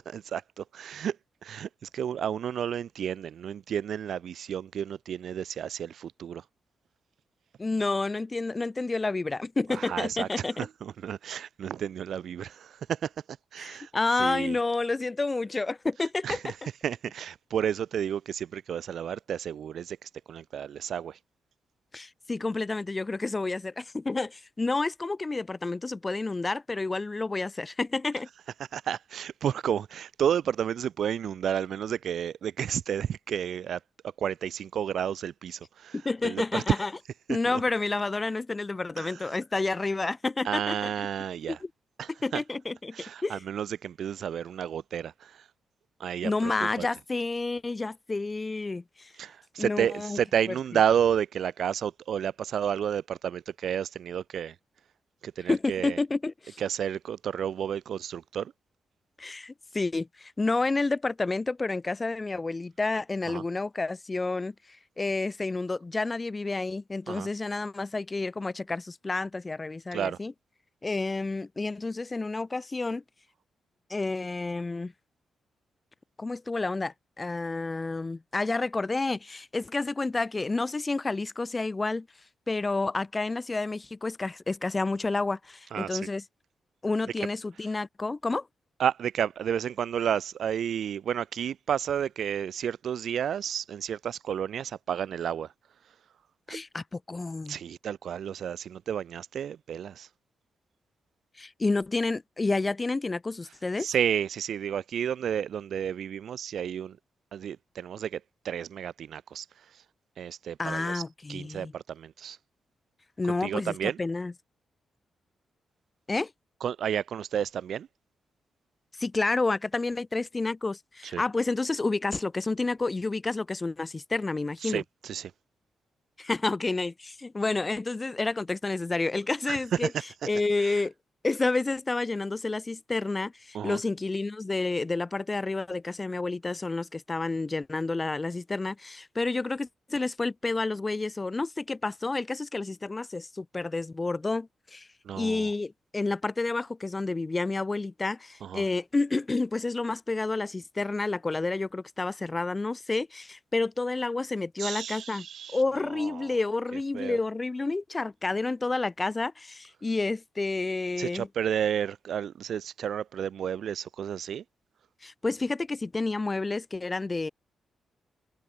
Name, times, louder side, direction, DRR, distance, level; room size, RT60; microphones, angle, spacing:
voice 1, 0.1-1.2 1.4-6.4 9.7-10.3 10.6-13.1 13.5-13.9 14.2-14.6 16.2-16.5 16.8-21.2 28.7-33.8 34.2-36.0 36.2-36.6 37.3-37.6 39.0-39.1 40.4-41.6 42.0-42.4 42.9-45.4 46.0-46.8 49.2-54.5 55.2-56.0 56.6-58.5 63.3-63.4 67.1-67.3 69.9-70.2 85.7-86.0 88.8-95.5 97.5-100.1 103.8-107.0 107.3-108.2 108.4-109.4 110.2-111.0 111.3-112.4 113.4-114.0 116.6-117.9 121.1-121.2 124.6-125.3 129.5-129.6 130.6-130.8 133.5-133.8 145.0-145.5 148.4-148.6 154.6-155.6 155.9-156.3 156.9-157.2 161.0-164.4, right 9 dB, 75° right, 1.6 m, -31 dB
voice 2, 7.6-10.7 13.6-16.5 21.9-28.3 35.9-36.9 37.3-40.9 41.5-41.7 42.2-42.9 43.2-43.4 46.2-49.1 49.6-50.2 50.5-50.6 55.5-56.6 59.2-64.5 65.0-70.3 70.8-73.0 73.9-74.9 76.2-82.1 82.5-86.2 86.8-88.5 96.5-97.6 101.4-103.9 110.6-111.7 113.2-114.3 116.1-116.3 119.0-124.8 126.2-129.9 130.2-130.9 131.2-144.9 145.2-155.3 155.5-161.3 165.0-167.3, left 3 dB, 30° left, 2.6 m, -30 dB
open air
cardioid pair, 65°, 0 cm